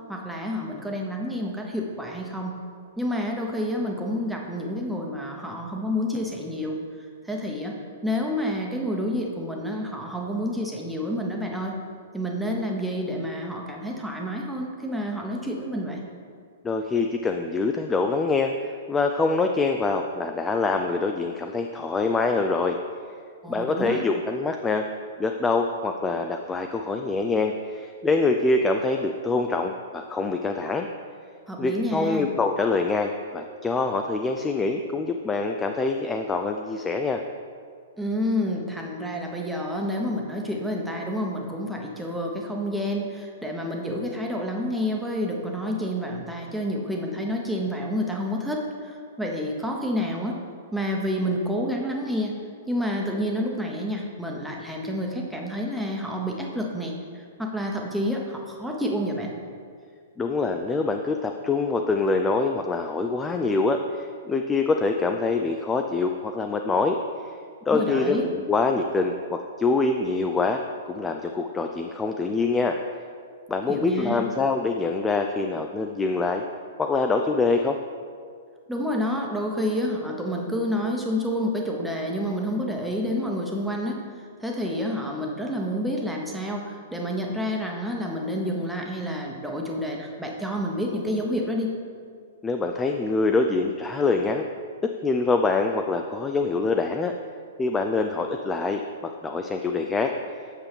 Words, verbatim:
hoặc là á hả mình có đang lắng nghe một cách hiệu quả hay không. Nhưng mà á, đôi khi á, mình cũng gặp những cái người mà họ không có muốn chia sẻ nhiều. Thế thì á, nếu mà cái người đối diện của mình á, họ không có muốn chia sẻ nhiều với mình đó bạn ơi, thì mình nên làm gì để mà họ cảm thấy thoải mái hơn khi mà họ nói chuyện với mình vậy? Đôi khi chỉ cần giữ thái độ lắng nghe và không nói chen vào là đã làm người đối diện cảm thấy thoải mái hơn rồi. Ồ Bạn có đúng thể á. dùng ánh mắt nè, gật đầu hoặc là đặt vài câu hỏi nhẹ nhàng để người kia cảm thấy được tôn trọng và không bị căng thẳng. Hợp lý Việc không nha. yêu cầu trả lời ngay và cho họ thời gian suy nghĩ cũng giúp bạn cảm thấy an toàn hơn khi chia sẻ nha. Ừm, thành ra là bây giờ á, nếu mà mình nói chuyện với người ta, đúng không? Mình cũng phải chừa cái không gian để mà mình giữ cái thái độ lắng nghe với đừng có nói chen vào người ta, chứ nhiều khi mình thấy nói chen vào người ta không có thích. Vậy thì có khi nào á, mà vì mình cố gắng lắng nghe, nhưng mà tự nhiên nó lúc này á nha, mình lại làm cho người khác cảm thấy là họ bị áp lực nè, hoặc là thậm chí á, họ khó chịu không vậy bạn? Đúng là nếu bạn cứ tập trung vào từng lời nói hoặc là hỏi quá nhiều á, người kia có thể cảm thấy bị khó chịu hoặc là mệt mỏi. Đúng Đôi rồi khi nếu đấy. bạn quá nhiệt tình hoặc chú ý nhiều quá cũng làm cho cuộc trò chuyện không tự nhiên nha. Bạn muốn Hiểu biết nha. làm sao để nhận ra khi nào nên dừng lại hoặc là đổi chủ đề không? Đúng rồi đó, đôi khi á họ tụi mình cứ nói suông suông một cái chủ đề nhưng mà mình không có để ý đến mọi người xung quanh á. Thế thì á họ mình rất là muốn biết làm sao để mà nhận ra rằng á là mình nên dừng lại hay là đổi chủ đề nè, bạn cho mình biết những cái dấu hiệu đó đi. Nếu bạn thấy người đối diện trả lời ngắn, ít nhìn vào bạn hoặc là có dấu hiệu lơ đãng á, thì bạn nên hỏi ít lại hoặc đổi sang chủ đề khác.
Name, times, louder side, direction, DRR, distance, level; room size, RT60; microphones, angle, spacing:
voice 1, 0.1-2.5 3.0-6.8 7.2-7.8 8.0-11.7 12.1-16.0 23.4-24.0 31.5-32.3 38.0-50.4 50.7-52.3 52.7-59.3 67.7-68.3 73.7-74.3 78.7-84.0 84.4-91.7, equal, ahead, 0 dB, 1.0 m, -29 dB
voice 2, 16.6-22.8 23.5-24.8 25.2-30.9 31.6-37.2 60.2-67.3 67.7-70.6 70.9-72.8 73.5-76.4 76.8-77.8 92.4-94.5 94.8-97.1 97.6-100.5, left 3 dB, 15° left, 4 dB, 0.3 m, -25 dB
8.0 x 6.8 x 3.4 m, 2.1 s
figure-of-eight pair, 110°, 0 cm